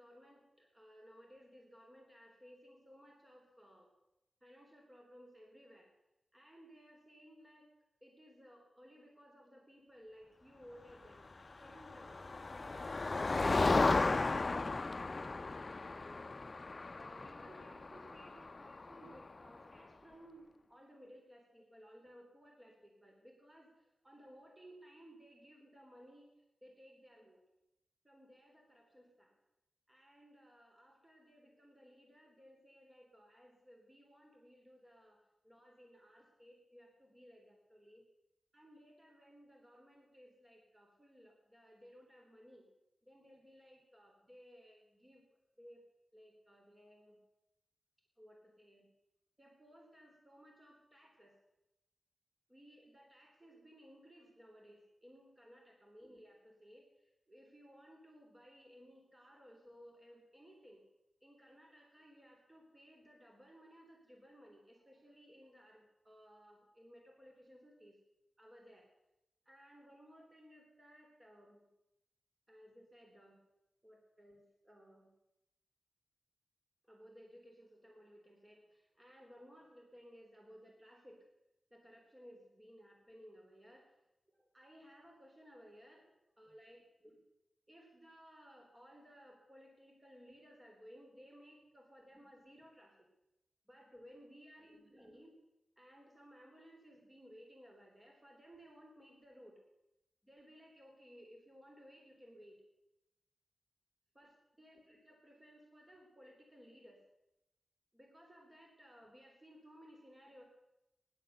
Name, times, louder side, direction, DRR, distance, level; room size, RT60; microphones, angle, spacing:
voice 1, 0.0-3.9 4.4-5.9 6.3-7.7 8.0-11.3 11.6-14.3 16.9-26.3 26.6-27.4 28.0-29.3 29.9-38.0 38.5-42.7 43.0-45.2 45.6-45.8 46.1-47.2 48.2-48.9 49.4-51.3 52.5-60.8 61.2-68.0 68.4-68.9 69.5-71.7 72.5-73.4 73.8-75.1 76.8-81.2 81.7-83.9 84.3-87.2 87.7-93.1 93.7-95.3 95.8-99.6 100.2-102.6 104.1-107.0 107.9-110.4, equal, 20° right, 1 dB, 3.6 m, -60 dB
Motor vehicle (road), 11.6-19.4, left 3 dB, 45° left, 0.6 m, -35 dB
16.5 x 11.5 x 6.8 m, 0.90 s
cardioid pair, 55°, 0 cm